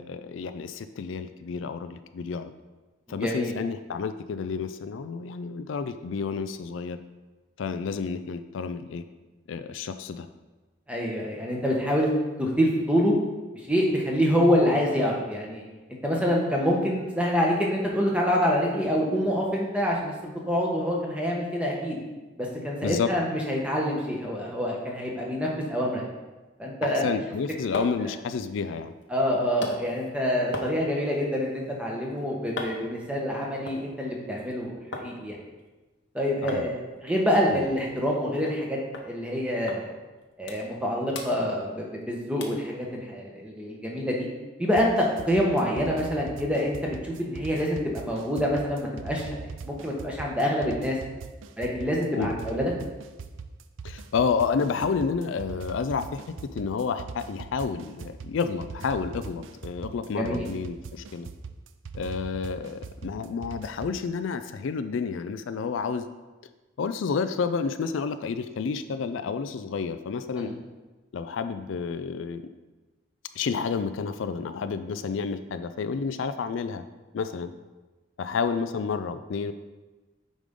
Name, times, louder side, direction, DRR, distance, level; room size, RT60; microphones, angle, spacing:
voice 1, 0.0-2.5 3.1-7.0 7.6-9.0 9.5-10.3 22.8-23.1 26.8-28.9 36.4-36.7 37.5-37.6 52.1-52.3 53.8-61.3 61.9-66.0 66.8-70.5 71.1-72.4 73.4-76.8 77.1-77.5 78.2-79.5, left 5 dB, 75° left, 10 dB, 0.4 m, -30 dB
voice 2, 3.1-3.5 10.9-12.1 12.4-13.1 13.7-15.6 16.0-20.1 20.5-22.0 22.4-26.0 26.6-27.1 29.1-35.4 36.1-39.9 40.4-44.3 44.6-51.0 51.6-52.7 60.2-60.4 70.4-70.5, equal, 5° right, -2 dB, 1.2 m, -26 dB
soda can empty on table metal wood, 27.2-35.1 35.4-36.1 36.5-36.7 36.9-37.0 37.3-38.7 38.9-39.1 39.7-39.8 40.2-40.8 41.1-42.0 42.4-42.7 43.2-43.3, left 2 dB, 60° left, 0.9 m, -40 dB
sound 1, 44.8-64.0, right 4 dB, 80° right, 0.4 m, -41 dB
8.4 x 5.2 x 3.7 m, 1.2 s
head